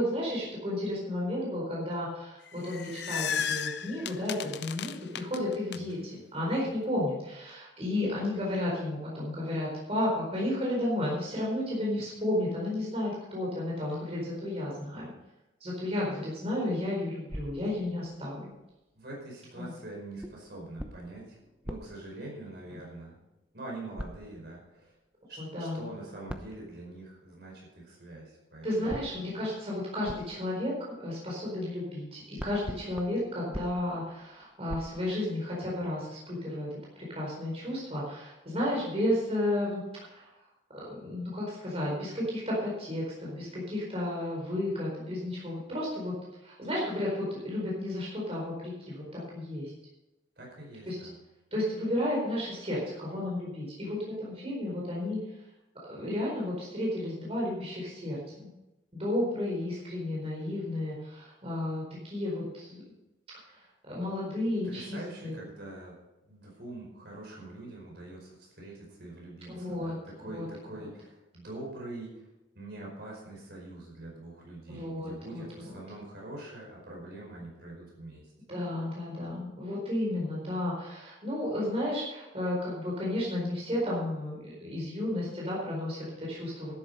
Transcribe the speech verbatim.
Вот знаешь, еще такой интересный момент был, когда вот он ей читает эту книгу, да, этот дневник, и приходят их дети, а она их не помнит. И они говорят ему потом, говорят: "Папа, поехали домой, она все равно тебя не вспомнит, она не знает, кто ты". Он это, он говорит: "Зато я знаю. Зато я, говорит, знаю, и я ее люблю, я ее не оставлю". В этой Вот. ситуации они не способны понять, ну, к сожалению, наверно, но они молодые, да, ш Да. что на самом деле для них значит их связь, Ты поэтому знаешь, мне кажется, вот каждый человек, э, способен любить. И каждый человек, когда, а, в своей жизни хотя бы раз испытывает это прекрасное чувство, знаешь, без, эм, эм, ну, как сказать, без каких-то подтекстов, без каких-то выгод, без ничего. Вот просто вот, знаешь, говорят, вот любят не за что-то, а вопреки. Вот так и есть. так и То есть, да. то есть выбирает наше сердце, кого нам любить. И вот в этом фильме вот они э, реально вот встретились два любящих сердца. Добрые, искренние, наивные, а, такие вот э, молодые и Потрясающе, чистые. когда двум хорошим людям удается встретиться и влюбиться, да. Вот, Такой вот, такой вот, добрый, неопасный союз для двух людей, где вот, будет вот, в вот. основном хорошее, а проблемы они пройдут вместе. Да, да, да, вот именно, да. Ну, э, знаешь, э, как бы, конечно, не все там э, из юности, да, проносят это чувство.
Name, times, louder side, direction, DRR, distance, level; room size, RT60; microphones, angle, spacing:
voice 1, 0.0-15.1 15.6-18.5 19.6-19.7 22.7-22.8 25.4-25.9 28.6-30.7 31.0-36.7 37.0-40.3 40.7-49.7 50.9-51.0 51.5-55.4 55.9-58.5 58.9-62.8 63.5-65.4 69.5-70.5 70.7-70.8 74.7-75.7 78.5-86.7, left 1 dB, 30° right, -4 dB, 4.5 m, -33 dB
sound 1, 2.5-5.8, left 8 dB, 60° left, 0.6 m, -34 dB
voice 2, 5.7-6.0 18.9-21.4 21.6-23.2 23.5-25.0 25.3-29.1 50.4-51.2 64.6-72.3 72.5-78.3, right 2 dB, 55° right, -2 dB, 5.0 m, -44 dB
sound 2, 17.3-18.5 20.2-23.1 24.0-24.8 26.3-27.4 28.9-31.8 32.0-35.7, equal, 5° right, 0.8 m, -44 dB
12.0 x 11.0 x 5.5 m, 0.97 s
head